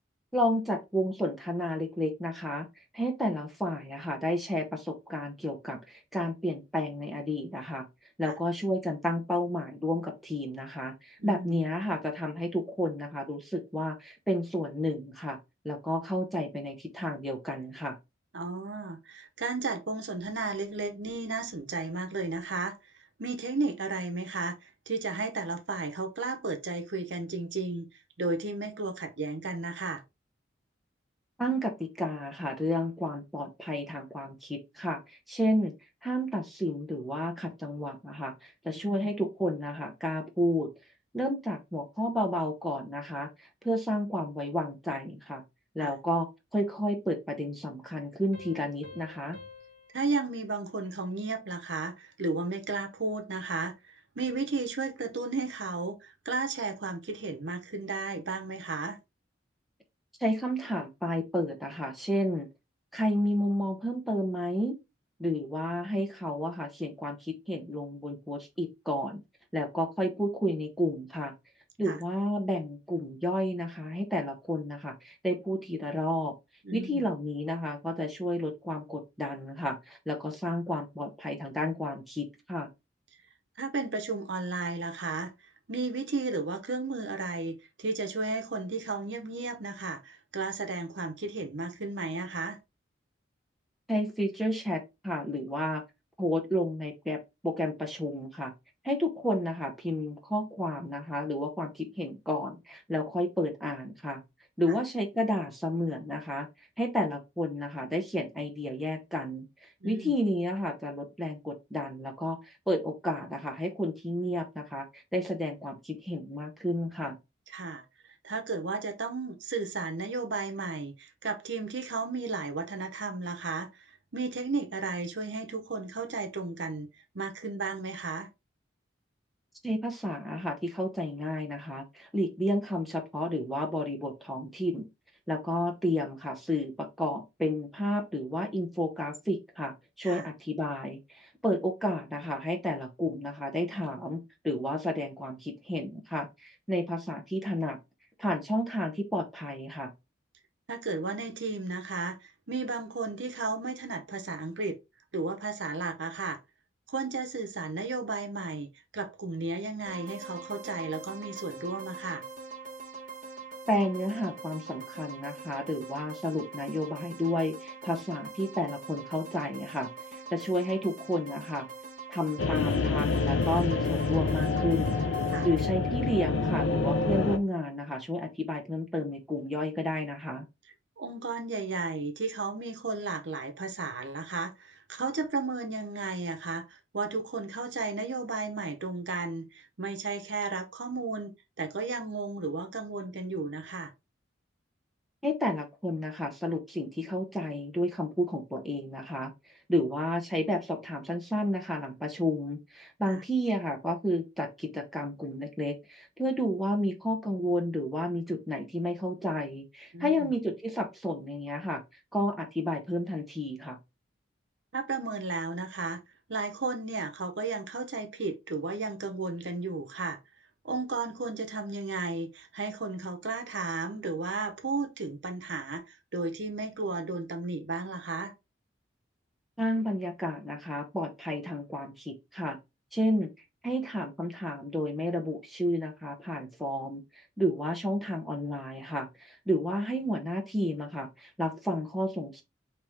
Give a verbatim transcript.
ลองจัดวงสนทนาเล็กๆนะคะให้แต่ละฝ่ายอะค่ะได้แชร์ประสบการณ์เกี่ยวกับการเปลี่ยนแปลงในอดีตนะคะแล้วก็ช่วยกันตั้งเป้าหมายร่วมกับทีมนะคะอืแบบเนี้ยมค่ะจะทำให้ทุกคนนะคะรู้สึกว่าเป็นส่วนหนึ่งค่ะแล้วก็เข้าใจไปในทิศทางเดียวกันค่ะ อ๋อการจัดวงสนทนาเล็กๆนี่น่าสนใจมากเลยนะคะมีเทคนิคอะไรไหมคะที่จะให้แต่ละฝ่ายเขากล้าเปิดใจคุยกันจริงๆโดยที่ไม่กลัวขัดแย้งกันนะคะตั้งกติกาค่ะเรื่องความปลอดภัยทางความคิดค่ะเช่นห้ามตัดสินหรือว่าขัดจังหวะนะคะจะช่วยให้ทุกคนนะคะกล้าพูดเริ่มจากหัวข้อเบาๆก่อนนะคะเพื่อสร้างความไว้วางใจค่ะแล้วค่ะก็ค่อยๆเปิดประเด็นสำคัญขึ้นทีละนิดนะคะ ถ้ายังมีบางคนเขาเงียบล่ะคะหรือว่าไม่กล้าพูดนะคะมีวิธีช่วยกระตุ้นให้เขากล้าแชร์ความคิดเห็นมากขึ้นได้บ้างไหมคะใช้คำถามปลายเปิดอะค่ะเช่นใครมีมุมมองเพิ่มเติมไหมหรือว่าให้เขาอะค่ะเขียนความคิดเห็นลงบน โพสต์อิท ก่อนแล้วก็ค่อยพูดคุยในกลุ่มค่ะหรือว่าค่ะแบ่งกลุ่มย่อยนะคะให้แต่ละคนนะคะได้พูดทีละรอบอืวิธีเหล่าม นี้นะคะก็จะช่วยลดความกดดันค่ะแล้วก็สร้างความปลอดภัยทางด้านความคิดค่ะ ถ้าเป็นประชุมออนไลน์ล่ะคะมีวิธีหรือว่าเครื่องมืออะไรที่จะช่วยให้คนที่เขาเงียบๆนะคะกล้าแสดงความคิดเห็นมากขึ้นไหมอะคะใช้ฟีเจอร์แชตค่ะหรือว่าโพสต์ลงในแกร็บโปรแกรมประชุมค่ะให้ทุกคนน่ะค่ะพิมพ์ข้อความนะคะหรือว่าความคิดเห็นก่อนแล้วค่อยเปิดอ่านค่ะหรือว่าใช้กระดาษเสมือนนะคะให้แต่ละคนน่ะค่ะได้เขียนไอเดียแยกกันอืวิธีมนี้อะค่ะจะลดแรงกดดันแล้วก็เปิดโอกาสอะค่ะให้คนที่เงียบนะคะได้แสดงความคิดเห็นมากขึ้นค่ะ ค่ะถ้าเกิดว่าจะต้องสื่อสารนโยบายใหม่กับทีมที่เขามีหลายวัฒนธรรมล่ะคะมีเทคนิคอะไรช่วยให้ทุกคนเข้าใจตรงกันมากขึ้นบ้างไหมคะใช้ภาษาอะค่ะที่เข้าใจง่ายนะคะหลีกเลี่ยงคำเฉพาะหรือว่าบริบทท้องถิ่นแล้วก็เตรียมค่ะสื่อประกอบเป็นภาพหรือว่าอินโฟกราฟิกค่ะช่วยอค่ะธิบายเปิดโอกาสนะคะให้แต่ละกลุ่มนะคะได้ถามหรือว่าแสดงความคิดเห็นค่ะในภาษาที่ถนัดผ่านช่องทางที่ปลอดภัยค่ะ ถ้าเกิดว่าในทีมนะคะมีบางคนที่เขาไม่ถนัดภาษาอังกฤษหรือว่าภาษาหลักอะค่ะควรจะสื่อสารนโยบายใหม่กับกลุ่มเนี้ยยังไงให้เขาเข้าใจแล้วก็มีส่วนร่วมอะค่ะแปลเนื้อหาความสำคัญนะคะหรือว่าสรุปนโยบายด้วยภาษาที่แต่ละคนเข้าใจอะค่ะจะช่วยให้ทุกคนนะคะทำตามทันแล้วก็มีส่วนร่วมมากขึ้นหรือค่ะ ใช้พี่เลี้ยงค่ะหรือว่าเพื่อนร่วมงานนะคะช่วยอธิบายเพิ่มเติมในกลุ่มย่อยก็ได้นะคะ องค์กรใหญ่ๆที่เขามีคนหลากหลายภาษานะคะเขาจะประเมินยังไงอะคะว่าทุกคนเข้าใจนโยบายใหม่ตรงกันไม่ใช่แค่รับข้อมูลแต่ก็ยังงงหรือว่ากังวลกันอยู่นะคะให้แต่ละคนนะคะสรุปสิ่งที่เข้าใจด้วยคำพูดของตัวเองนะคะหรือว่าใช้แบบสอบถามสั้นๆนะคะหลังประชุมบางค่ะที่อะค่ะก็คือจัดกิจกรรมกลุ่มเล็กๆเพื่อดูว่ามีข้อกังวลหรือว่ามีจุดไหนที่ไม่เข้าใจอืถ้ายังมีจุมดที่สับสนอย่างเงี้ยค่ะก็อธิบายเพิ่มทันทีค่ะ ถ้าประเมินแล้วนะคะหลายคนเนี่ยเขาก็ยังเข้าใจผิดหรือว่ายังกังวลกันอยู่ค่ะองค์กรควรจะทำยังไงให้คนเขากล้าถามหรือว่าพูดถึงปัญหาโดยที่ไม่กลัวโดนตำหนิบ้างล่ะคะสร้างบรรยากาศนะคะปลอดภัยทางความคิดค่ะเช่นให้ถามคำถามโดยไม่ระบุชื่อนะคะผ่านฟอร์มหรือว่าช่องทางออนไลน์ค่ะหรือว่าให้หัวหน้าทีมอะค่ะรับฟังข้อสงสัย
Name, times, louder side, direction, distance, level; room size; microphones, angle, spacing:
voice 1, 0.3-2.7 2.9-7.9 8.2-15.4 15.6-18.0 31.4-35.7 36.0-40.7 41.1-45.4 45.7-49.4 60.2-62.5 62.9-64.8 65.2-69.2 69.5-71.3 71.8-76.3 76.7-82.7 93.9-95.8 96.2-98.5 98.8-104.2 104.6-106.5 106.8-117.2 129.6-134.9 135.3-147.8 148.2-149.9 163.7-171.7 172.1-175.0 175.4-180.5 195.2-199.3 199.7-211.8 212.1-213.8 229.6-232.6 232.9-233.3 233.6-242.4, left 1 dB, ahead, 0.8 m, -31 dB
voice 2, 11.2-11.6 18.3-22.8 23.2-27.9 28.2-30.0 38.8-38.9 45.8-45.9 49.9-59.0 71.9-72.0 76.6-77.1 83.6-85.3 85.7-92.6 109.8-110.1 117.5-117.8 118.2-123.7 124.1-126.9 127.1-128.3 140.0-140.3 150.7-154.8 155.1-156.4 156.9-158.7 158.9-162.2 175.3-175.5 181.0-191.3 191.6-193.9 203.1-203.2 209.9-210.3 214.7-216.0 216.3-220.2 220.6-228.3, right 3 dB, 70° right, 0.8 m, -34 dB
sound 1, 48.3-51.6, left 3 dB, 55° left, 1.2 m, -51 dB
sound 2, 159.8-175.7, right 5 dB, 40° right, 0.9 m, -44 dB
sound 3, 172.4-177.4, left 4 dB, 90° left, 0.5 m, -27 dB
4.8 x 2.9 x 3.5 m
head